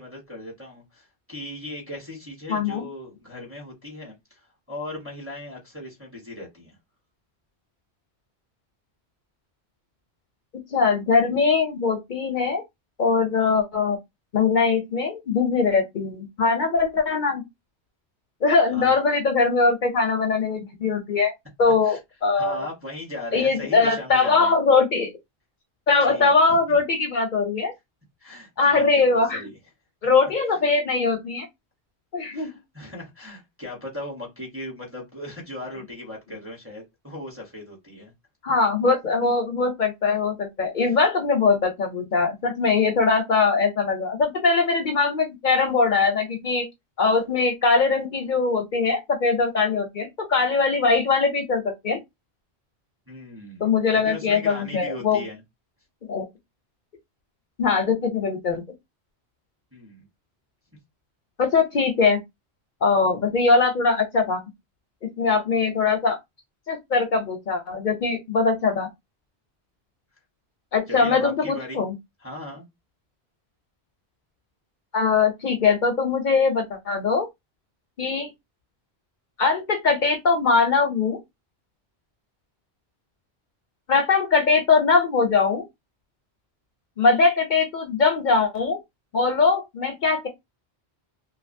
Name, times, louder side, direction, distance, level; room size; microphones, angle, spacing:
voice 1, 0.0-6.8 18.7-18.9 21.8-22.0 22.3-24.5 26.0-26.4 28.2-29.6 32.3-38.1 53.1-55.4 59.7-60.1 70.9-71.8 72.2-72.7, left 1 dB, 15° right, 0.9 m, -38 dB
voice 2, 2.5-2.9 10.7-12.6 13.0-14.0 14.3-17.4 18.4-21.3 21.6-22.6 23.3-25.1 25.9-27.7 28.6-29.4 30.0-31.5 32.1-32.5 38.4-46.7 47.0-52.0 53.6-55.2 56.0-56.3 57.6-58.6 61.4-62.2 62.8-64.4 65.0-66.2 66.7-68.9 70.7-71.9 74.9-77.3 78.0-78.3 79.4-81.2 83.9-85.6 87.0-88.8 89.1-90.3, left 4 dB, 55° left, 0.6 m, -21 dB
2.6 x 2.5 x 2.5 m
omnidirectional pair, 1.1 m